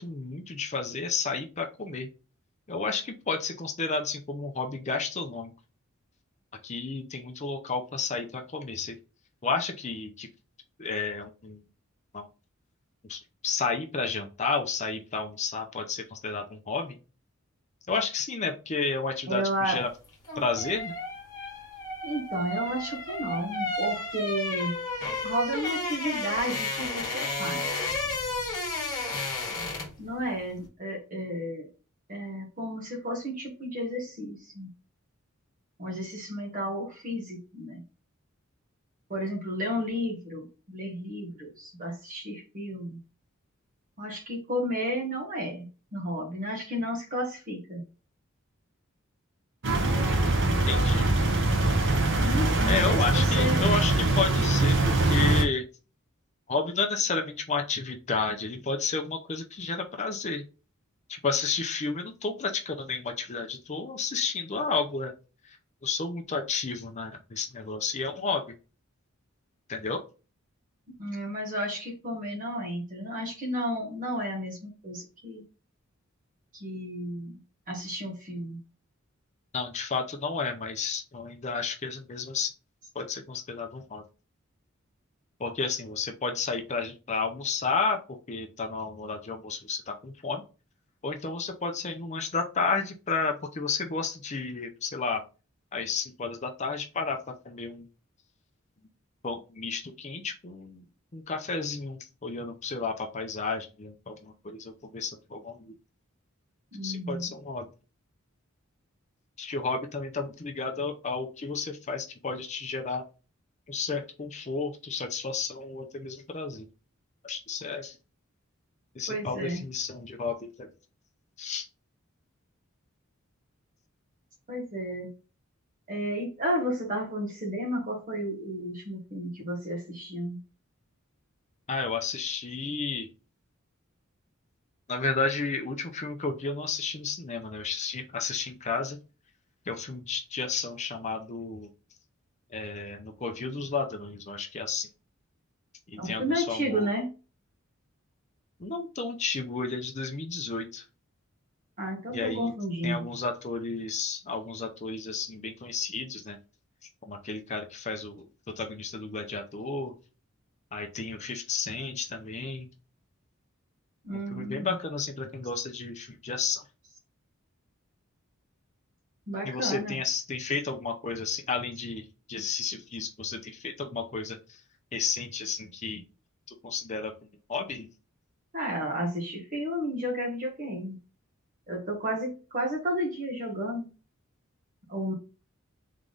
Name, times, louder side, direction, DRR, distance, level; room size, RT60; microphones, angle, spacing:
voice 1, 0.0-2.1 2.7-5.5 6.6-9.0 9.4-10.3 10.8-11.6 12.1-12.3 13.1-17.0 17.9-19.9 20.4-20.9 50.7-51.1 52.7-55.6 56.5-60.4 61.1-65.1 65.8-68.4 69.7-70.0 79.5-82.5 82.9-84.0 85.4-88.0 88.3-90.4 91.0-95.2 95.7-97.2 97.4-97.9 99.2-100.8 101.1-105.7 106.8-107.6 109.4-113.0 113.7-116.7 117.2-118.0 119.0-120.7 121.4-121.7 131.7-133.1 134.9-139.0 139.7-141.7 142.5-144.9 145.9-146.9 148.6-150.8 152.1-152.5 152.8-156.4 157.1-158.2 158.6-159.9 160.7-162.7 164.3-166.6 169.4-174.4 174.9-176.0 176.6-177.1 177.5-177.9, left 4 dB, 35° left, 4 dB, 0.6 m, -32 dB
voice 2, 19.3-19.8 22.0-24.7 25.2-27.7 30.0-31.7 32.1-34.7 35.8-37.8 39.1-43.0 44.0-47.8 52.2-53.8 71.0-75.4 76.5-77.3 77.7-78.6 106.7-107.3 119.1-119.6 124.5-125.1 125.9-130.4 146.0-147.1 151.8-153.1 164.0-164.8 169.3-170.0 178.5-181.0 181.7-183.9 184.9-185.1, equal, 40° right, 0 dB, 1.3 m, -32 dB
sound 1, 20.0-30.0 30.3-30.5, left 2 dB, 20° left, 1.7 m, -32 dB
sound 2, 49.6-55.4, right 2 dB, 60° right, 0.9 m, -23 dB
3.7 x 3.5 x 3.8 m, 0.33 s
head